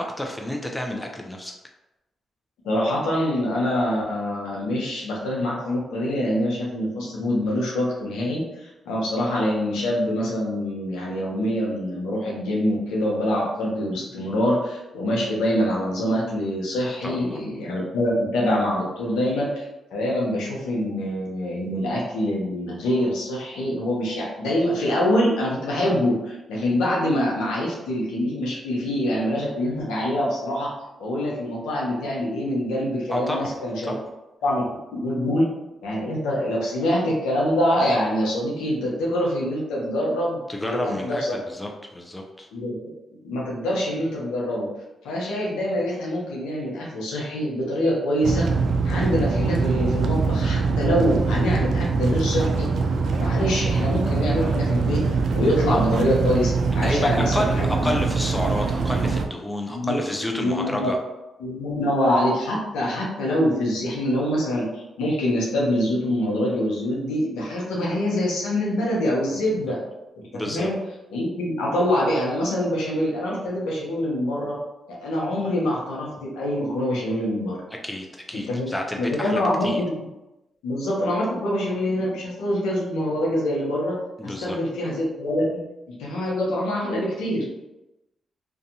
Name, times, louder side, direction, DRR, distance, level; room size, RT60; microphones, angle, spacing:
voice 1, 0.0-1.5 17.0-17.4 33.1-33.6 33.8-34.0 40.5-42.5 56.8-61.0 70.3-70.7 77.8-79.8 84.2-84.6, left 1 dB, 15° left, 1 dB, 0.5 m, -29 dB
voice 2, 2.6-19.6 19.9-30.7 31.0-33.9 34.4-34.6 34.9-35.5 35.8-41.3 42.5-42.8 43.2-44.7 45.0-52.7 53.2-57.7 59.7-60.0 60.3-60.9 61.4-69.8 70.3-70.8 71.1-74.6 75.0-77.6 78.3-78.7 79.0-80.1 80.6-83.9 84.2-85.6 85.9-87.4, left 1 dB, 85° left, -4 dB, 0.7 m, -25 dB
sound 1, 48.2-59.2, right 4 dB, 70° right, 0.3 m, -23 dB
2.6 x 2.3 x 2.7 m, 0.98 s
supercardioid pair, 50°, 0 cm